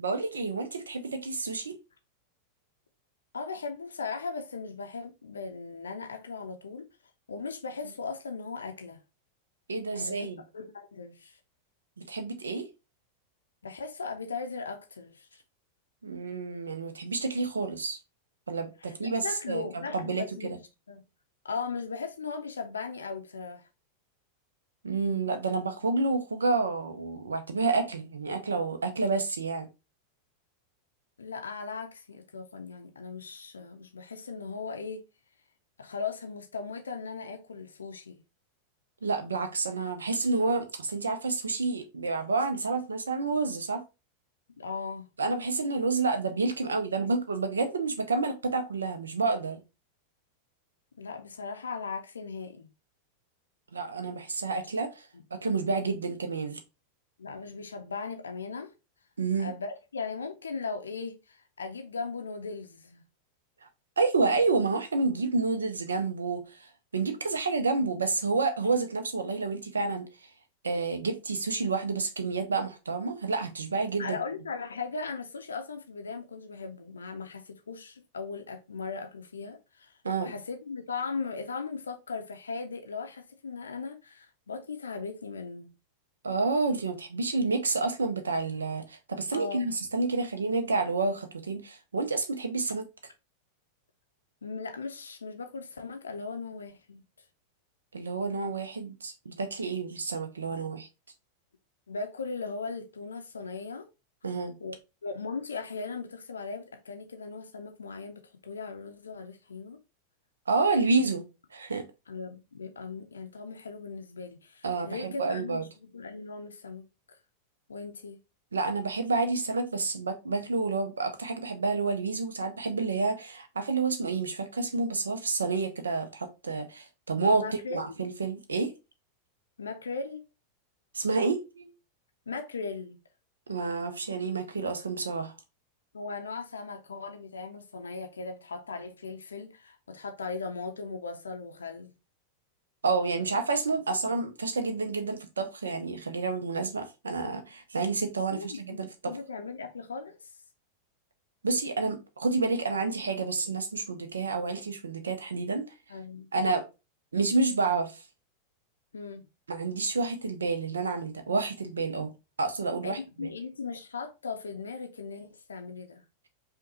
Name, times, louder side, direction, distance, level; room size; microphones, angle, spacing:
voice 1, 0.0-1.8 9.7-10.4 12.0-12.7 16.0-18.0 18.5-20.6 24.8-29.7 39.0-43.8 45.2-49.6 53.7-56.6 59.2-59.5 64.0-70.1 70.6-74.2 80.0-80.3 86.2-92.8 97.9-100.9 104.2-104.5 110.5-111.2 111.5-111.8 114.6-115.6 118.5-127.4 127.7-128.7 130.9-131.7 133.5-135.3 142.8-148.9 151.4-155.7 156.3-156.7 157.1-158.0 159.5-162.1 162.4-163.3, right 3 dB, 75° right, 0.4 m, -29 dB
voice 2, 3.3-6.9 7.3-9.0 9.9-11.4 13.6-15.4 18.8-20.5 20.9-21.0 21.4-23.7 31.2-35.0 35.8-38.2 44.6-45.1 51.0-52.7 57.2-58.7 59.4-63.0 74.0-85.7 89.3-89.8 94.4-97.0 101.9-103.9 104.6-104.8 105.0-109.8 110.9-111.0 112.1-116.9 117.7-118.2 127.4-128.0 129.6-130.2 132.3-133.0 135.9-141.9 144.0-144.2 148.3-150.3 155.9-156.3 158.9-159.2 162.8-166.0, left 4 dB, 70° left, 0.5 m, -38 dB
5.2 x 2.1 x 2.8 m
figure-of-eight pair, 90°, 0 cm